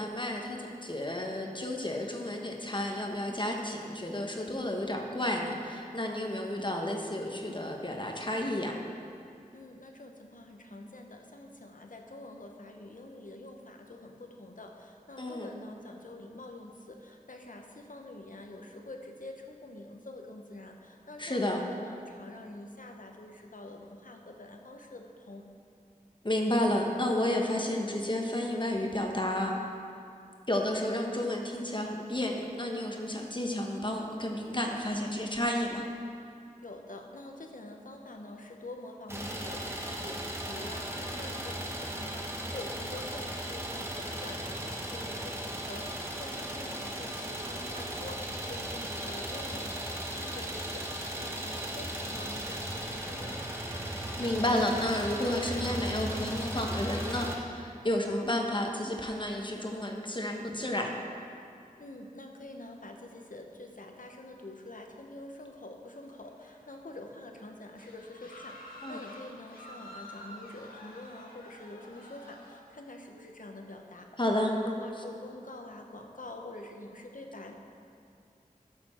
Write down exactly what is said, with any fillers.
麦他总结纠结中文点餐要不要加紧，觉得说多了有点怪呢。那你有没有遇到类似有趣的表达差异呀？嗯，那这种情况很常见的，像请啊，在中文和法语、英语里的用法就很不同的。那中文呢讲究礼貌用词，但是啊，西方的语言有时会直接称呼名字会更自然。那这是的，常让人一下子就意识到了文化和表达方式的不同。明白了。那我也发现直接翻译外语表达，有的时候让中文听起来很别扭。那你有什么小技巧能帮我们更敏感的发现这些差异吗？有的。那最简单的方法呢是多模仿明白了。那如果身边没有可以模仿的人呢，有什么办法自己判断一句中文自然不自然？嗯，那可以呢，把自己写的句子啊大声的读出来，听听顺口不顺口。那或者换个场景啊，试着说说看。那也可以呢，上网啊找母语者的评论啊，或者是流行的说法，看看是不是这样的表达。好的。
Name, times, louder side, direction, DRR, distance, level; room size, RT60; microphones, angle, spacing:
voice 1, 0.0-8.8 15.2-15.5 21.2-21.6 26.2-29.6 30.5-35.8 54.2-61.0 68.8-69.0 74.2-74.5, left 1 dB, 35° left, 1 dB, 1.1 m, -31 dB
voice 2, 9.5-25.4 36.6-53.4 61.8-74.1 74.4-77.5, left 2 dB, 65° left, 3 dB, 1.0 m, -46 dB
Idling, 39.1-57.4, right 1 dB, 15° right, 1.2 m, -37 dB
sound 1, 66.0-66.9 67.2-67.3 67.7-72.6, equal, 90° left, 1.5 m, -49 dB
12.5 x 6.8 x 4.4 m, 2.5 s
wide cardioid pair, 55°, 15 cm